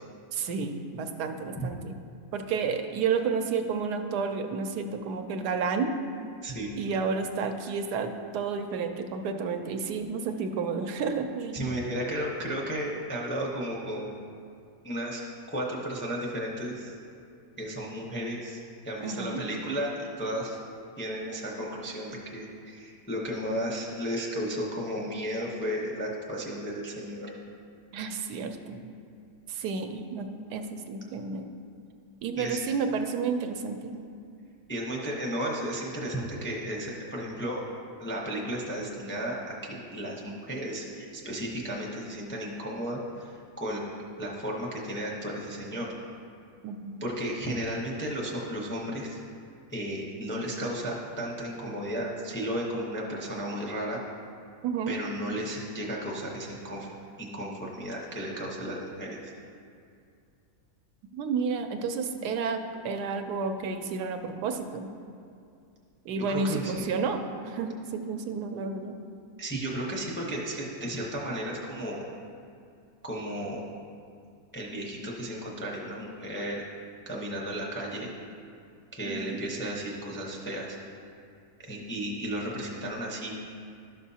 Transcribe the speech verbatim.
Sí, bastante, bastante. Porque yo lo conocía como un actor, ¿no es cierto? Como que el galán, y Sí. ahora está aquí, está todo diferente completamente. Y sí, me sentí incómodo. Sí, me- mira, creo, creo que he hablado como con unas cuatro personas diferentes que son mujeres que han visto la Ajá. película y todas tienen esa conclusión de que lo que más les causó como miedo fue la actuación del señor. Es cierto. Sí, no, eso es lo que me... Y Y pero sí, me es, parece muy interesante. y es muy, inte- no, es, es interesante que, es, por ejemplo, la película está destinada a que las mujeres específicamente se sientan incómodas con la forma que tiene de actuar ese señor. Ujú. Porque generalmente los, ho- los hombres eh, no les causa tanta incomodidad, sí lo ven como una persona muy rara, pero Ujú. no les llega a causar esa inconf- inconformidad que le causa a las mujeres. Ah, mira, entonces era, era algo que hicieron a propósito. Y Yo bueno, creo y sí que sí. funcionó. Sí funcionó, la verdad. Sí, yo creo que sí, porque es que de cierta manera es como, como el viejito que se encontraría una mujer caminando en la calle que le Ujú. empiece a decir cosas feas. eh, y, y lo representaron así.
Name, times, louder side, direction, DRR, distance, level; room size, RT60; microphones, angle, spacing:
voice 1, 0.3-1.9 2.3-5.9 6.7-11.6 19.0-19.4 27.9-28.9 29.5-31.4 32.2-34.0 46.6-47.0 54.6-54.9 61.1-64.9 66.0-69.0 79.1-79.4, right 5 dB, 75° right, 6 dB, 1.2 m, -31 dB
voice 2, 6.4-6.7 11.5-14.2 14.8-15.2 15.5-16.9 17.6-20.6 21.0-27.3 32.4-32.6 34.7-37.6 38.0-43.8 44.2-45.9 47.0-49.2 49.7-54.0 54.9-56.9 57.2-59.3 66.1-66.9 69.4-72.0 73.0-73.6 74.5-76.6 77.1-78.1 78.9-80.8 81.6-83.4, equal, 15° left, -3 dB, 0.5 m, -34 dB
12.5 x 6.0 x 2.8 m, 2.5 s
omnidirectional pair, 1.8 m